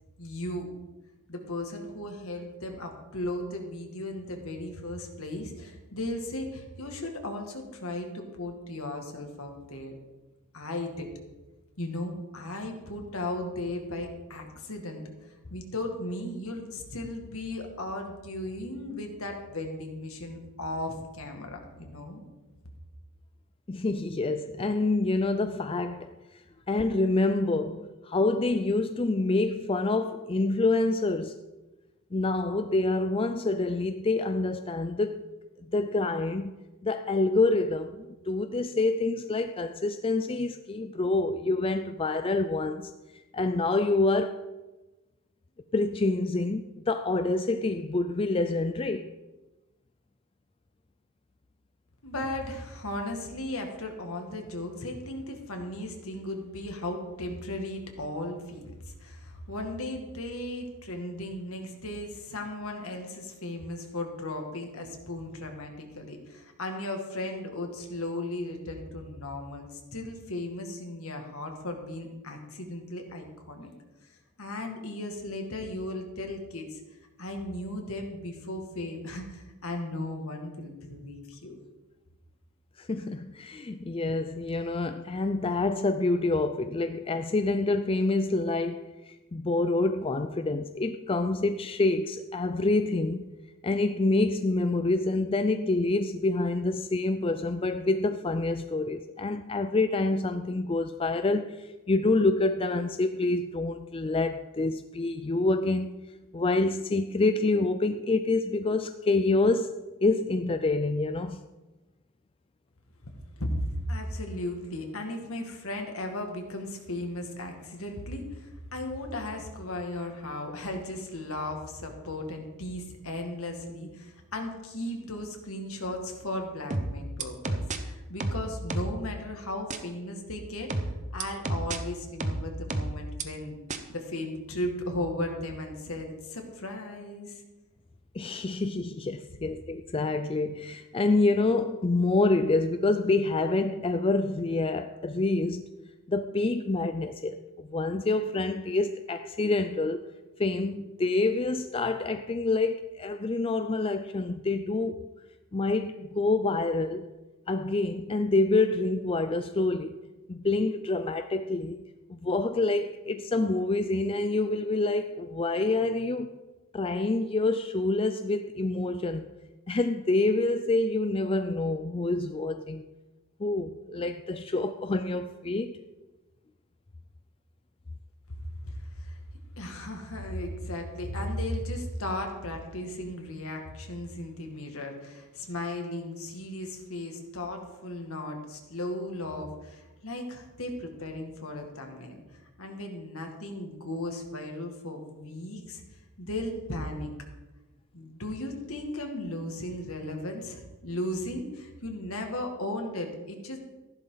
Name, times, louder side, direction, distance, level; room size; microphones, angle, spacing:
voice 1, 0.2-0.7 1.3-10.0 10.5-11.1 11.8-15.0 15.5-22.2 52.0-73.7 74.4-76.8 77.2-81.6 113.4-130.7 131.1-133.6 133.9-137.4 178.3-178.4 178.6-179.2 179.6-192.2 192.6-195.8 196.2-197.1 197.9-203.6, left 1 dB, 70° left, 2.2 m, -36 dB
voice 2, 23.7-26.1 26.7-31.4 32.1-35.2 35.7-42.9 43.3-44.5 45.7-49.1 82.8-93.3 93.6-105.9 106.3-111.4 138.1-145.6 146.1-150.0 150.4-155.0 155.5-157.1 157.5-160.0 160.3-166.4 166.7-169.3 169.7-172.8 173.4-175.8, left 2 dB, 25° left, 0.4 m, -27 dB
sound 1, 126.7-127.8 128.2-129.0 129.7-129.8 130.7-131.8 132.2-133.2 133.7-133.8, right 2 dB, 35° right, 0.9 m, -30 dB
14.5 x 11.5 x 4.0 m
head